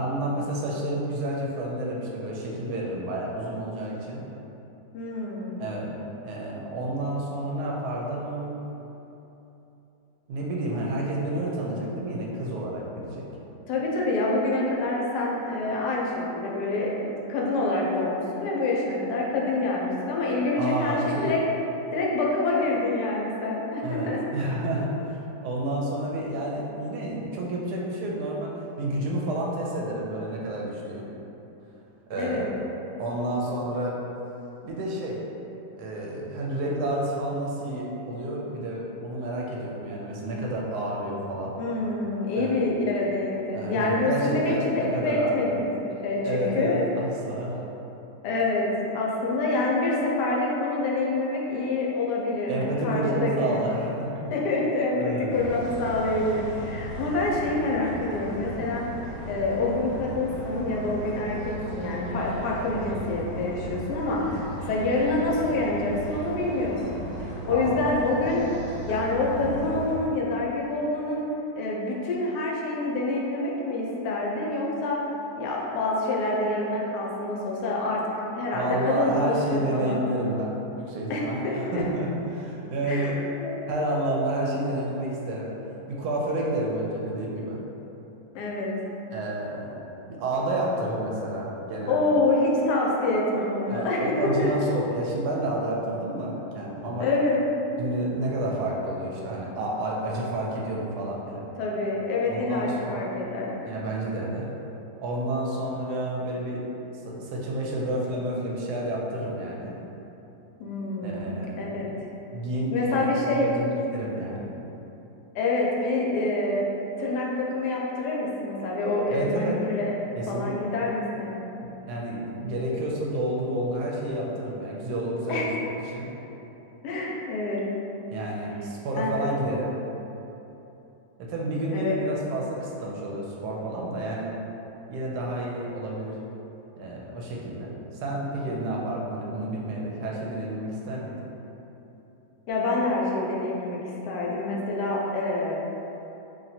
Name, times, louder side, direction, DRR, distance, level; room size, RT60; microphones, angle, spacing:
voice 1, 0.0-4.2 5.6-5.9 6.2-8.6 10.3-13.3 20.6-21.3 23.8-28.5 28.8-31.1 32.1-32.5 33.0-34.0 34.6-35.2 35.8-41.6 42.4-42.6 43.5-45.5 46.2-47.7 52.5-54.3 55.0-55.4 67.5-67.9 78.5-83.2 83.7-85.5 85.9-87.6 89.1-92.0 93.7-97.1 97.8-101.5 102.3-103.1 103.6-104.5 105.0-106.6 107.0-109.8 111.0-111.8 112.3-114.6 119.1-119.6 120.1-120.7 121.8-126.1 128.1-129.8 131.2-134.4 134.9-136.2 136.8-141.2, right 1 dB, 75° right, -3 dB, 1.1 m, -30 dB
voice 2, 4.9-5.7 13.7-21.4 21.9-24.2 32.1-32.5 41.6-46.8 48.2-48.7 48.9-53.6 54.3-58.8 59.3-67.0 67.5-68.5 68.9-71.3 71.6-75.0 75.3-78.0 78.3-79.4 79.7-80.0 81.1-81.8 82.9-83.6 88.3-88.7 91.9-94.5 97.0-97.4 101.6-103.5 110.6-111.9 112.7-113.5 115.3-116.6 117.0-120.0 120.3-121.4 125.3-125.5 126.8-127.6 128.9-129.1 131.7-132.0 142.5-145.5, left 2 dB, 75° left, -3 dB, 1.2 m, -27 dB
sound 1, 55.3-70.0, right 2 dB, 40° left, 1.0 m, -36 dB
2.9 x 2.7 x 4.1 m, 3.0 s
omnidirectional pair, 1.8 m